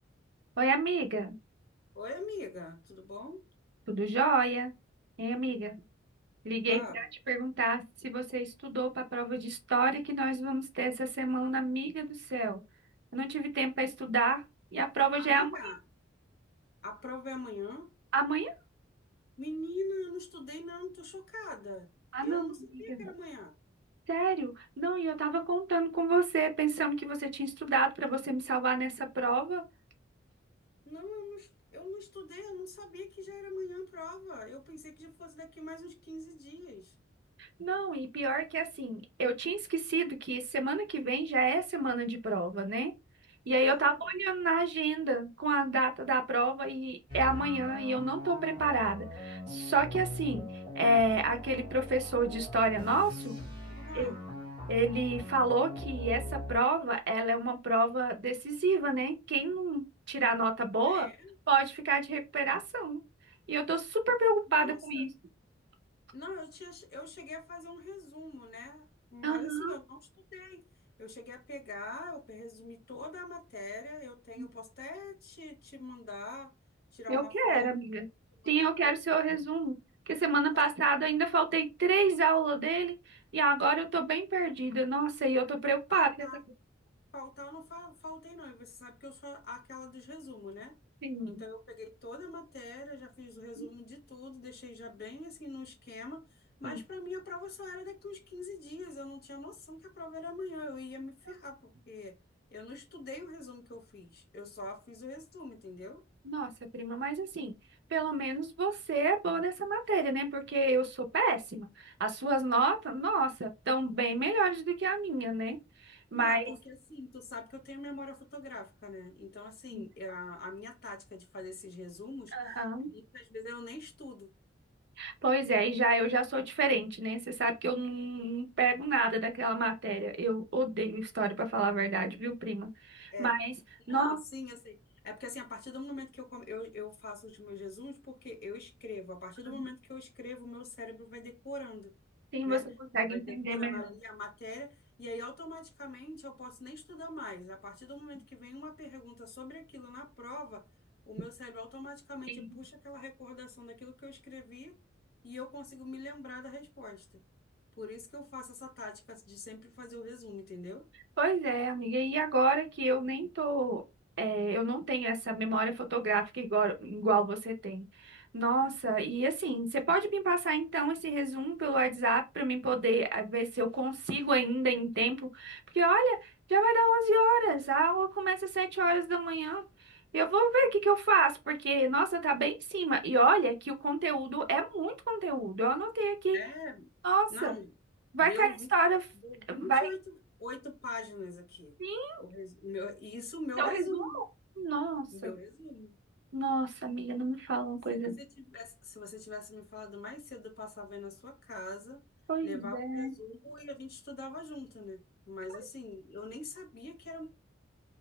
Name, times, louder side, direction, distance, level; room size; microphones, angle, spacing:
voice 1, 0.6-1.4 3.9-4.7 5.2-5.7 6.4-12.6 13.1-14.4 14.7-15.5 18.1-18.5 22.1-22.5 22.9-23.0 24.1-29.6 37.6-42.9 43.5-50.4 50.8-53.3 53.9-54.1 54.7-61.1 61.5-63.0 63.5-65.1 69.2-69.8 74.4-74.5 77.1-78.1 78.5-79.7 80.1-82.9 83.3-86.3 91.0-91.4 93.6-93.7 96.6-96.8 106.2-107.5 107.9-115.6 115.9-116.5 119.7-119.8 122.3-122.9 125.0-133.5 133.9-134.2 139.5-139.6 142.3-142.6 142.9-143.9 152.3-152.5 161.2-163.8 164.2-179.6 180.1-186.4 187.0-187.5 188.1-189.0 189.5-189.9 191.8-192.2 193.6-194.2 194.6-195.3 196.3-198.2 202.3-203.1, right 3 dB, 65° right, 0.6 m, -29 dB
voice 2, 1.9-3.4 6.7-7.1 15.2-15.8 16.8-17.9 19.4-21.9 22.2-23.5 30.9-36.9 43.7-44.0 53.7-54.2 60.8-61.3 64.5-65.1 66.1-70.6 71.0-76.5 76.9-77.7 78.6-79.0 80.5-80.6 85.9-86.4 87.1-90.8 91.2-96.2 96.6-102.1 102.5-106.0 116.1-122.6 122.9-124.3 133.1-133.3 133.9-134.7 135.0-141.9 142.4-142.6 143.1-150.6 151.1-154.8 155.2-157.0 157.8-160.9 186.3-186.9 187.3-187.7 188.2-188.7 189.2-191.7 192.2-194.2 195.1-195.9 197.9-202.0 202.4-207.3, left 2 dB, 55° left, 0.9 m, -43 dB
sound 1, 47.1-56.6, left 1 dB, 25° right, 1.2 m, -41 dB
2.8 x 2.3 x 3.0 m
head